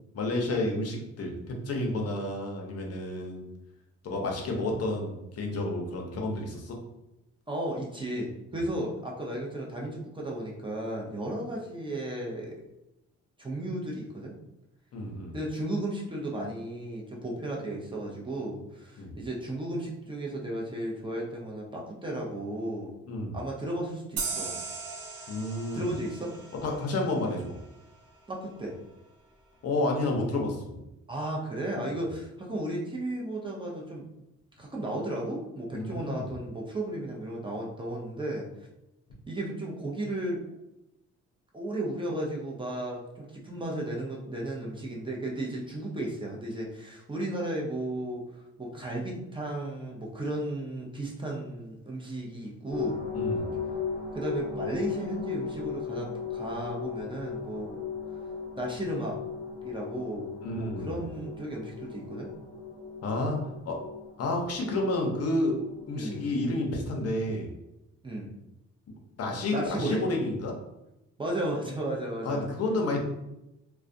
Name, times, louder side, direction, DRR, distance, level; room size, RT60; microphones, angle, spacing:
voice 1, 0.1-3.4 4.0-6.8 14.9-15.4 19.0-19.1 23.1-23.4 25.3-25.9 26.6-27.6 29.6-30.6 31.9-32.0 35.7-36.3 53.1-53.5 60.4-60.9 63.0-63.8 64.2-65.6 65.9-67.5 69.2-70.6 72.2-73.0, left 2 dB, 55° left, 1 dB, 0.6 m, -30 dB
voice 2, 7.5-12.6 13.4-14.3 15.3-22.9 23.3-24.6 25.7-26.3 28.3-28.7 31.1-34.0 34.6-38.5 39.3-40.4 41.5-53.0 54.1-57.8 58.6-59.2 59.6-62.3 65.9-66.2 68.0-68.3 69.5-70.0 71.2-72.4, right 1 dB, 15° right, -3 dB, 0.5 m, -34 dB
sound 1, 24.2-27.5, right 4 dB, 75° right, 0.6 m, -38 dB
sound 2, 52.7-66.5, left 6 dB, 10° left, 1.0 m, -37 dB
2.3 x 2.1 x 2.6 m, 0.89 s
cardioid pair, 90°, 30 cm